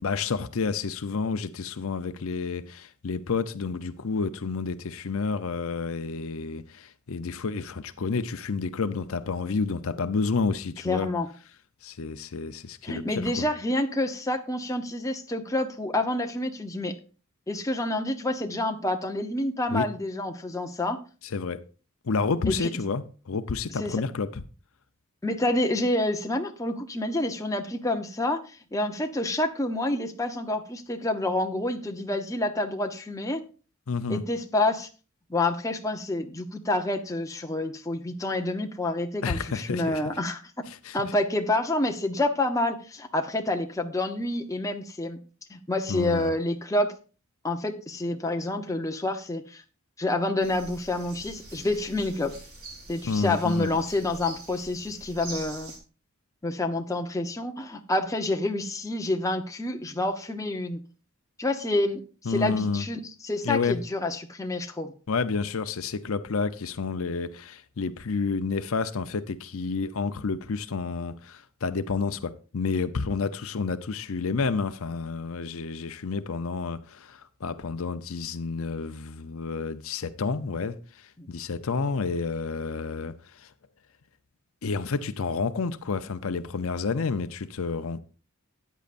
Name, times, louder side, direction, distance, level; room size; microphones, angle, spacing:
voice 1, 0.0-11.1 11.8-13.5 19.7-19.9 21.2-21.6 22.0-24.4 33.9-34.3 39.2-40.0 40.7-41.0 45.9-46.3 53.0-53.8 62.3-62.9 63.4-63.8 65.1-83.5 84.6-88.0, left 4 dB, 70° left, 0.6 m, -30 dB
voice 2, 10.8-11.3 12.8-17.0 17.5-21.0 22.5-22.7 23.8-23.9 25.2-33.4 34.1-34.9 35.3-40.4 40.9-45.2 45.5-46.9 47.4-49.6 50.0-52.4 52.9-55.7 56.4-60.8 61.4-64.9 81.2-81.3, left 2 dB, 15° left, 0.7 m, -28 dB
sound 1, 50.4-55.8, right 2 dB, 75° right, 3.7 m, -44 dB
13.5 x 9.2 x 2.5 m
head